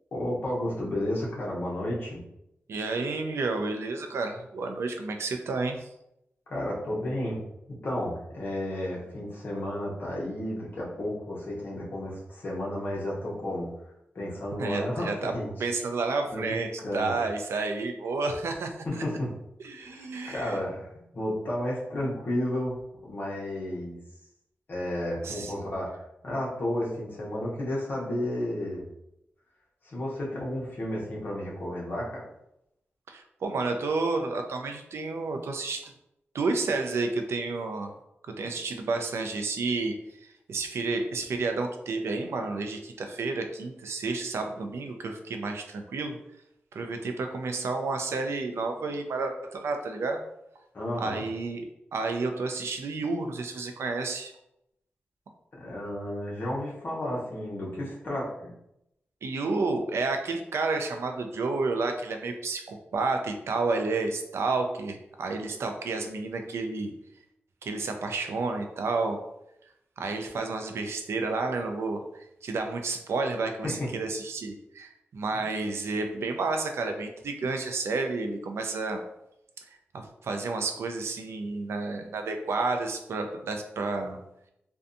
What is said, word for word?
Opa, Augusto, beleza, cara? Boa noite. E aí, Miguel, beleza, cara? Boa noite, como é que você tá, hein? Cara, tô bem. Então, é, fim de semana tá aí, daqui a pouco, eu sei que ainda é começo de semana, mas já tô como? Pensando lá Já, na já tá frente, pensando lá na frente, tá? brincando. Isso aí, boa. Cara, vou estar mais tranquilo, mas, é, como posso falar, não é à toa esse fim de semana, eu queria saber se você tem algum filme assim pra me recomendar, cara. Pô, mano, eu tô. Atualmente eu tenho. Eu tô assistindo duas séries aí que eu tenho. Que eu tenho assistido bastante. Esse. Esse, feri- esse feriadão que teve aí, mano, desde quinta-feira, quinta, sexta, sábado, domingo, que eu fiquei mais tranquilo. Aproveitei pra começar uma série nova e maratonar, tá ligado? Aham. Aí. Aí eu tô assistindo Yu, não sei se você conhece. Ah, já ouvi falar assim, do que se trata? E o é aquele cara chamado Joel lá, que ele é meio psicopata e tal, aí ele é stalker, aí ele stalkeia as meninas que ele, que ele se apaixona e tal. Aí ele faz umas besteiras lá, né? Não vou te dar muito spoiler, vai que você queira assistir. Mas é bem massa, cara, é bem intrigante a série. Ele começa a fazer umas coisas assim ina- inadequadas pra, das- pra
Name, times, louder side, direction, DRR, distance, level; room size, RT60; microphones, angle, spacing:
voice 1, 0.1-2.2 6.5-7.4 7.8-13.7 14.1-15.5 16.3-17.1 18.9-19.3 19.8-24.0 24.7-28.8 29.8-32.2 50.7-51.2 55.6-58.5 73.6-73.8 75.3-75.4, left 1 dB, 50° left, -5 dB, 0.8 m, -32 dB
voice 2, 2.7-5.9 14.6-15.3 15.6-18.9 19.6-20.6 25.2-25.5 33.1-35.8 36.3-37.9 38.4-39.9 40.2-46.2 46.7-50.2 51.0-51.7 51.9-54.3 59.2-66.9 67.6-69.2 70.0-79.0 79.9-84.2, right 3 dB, 85° right, 5 dB, 0.3 m, -30 dB
2.6 x 2.2 x 2.5 m, 0.82 s
wide cardioid pair, 170°, 4 cm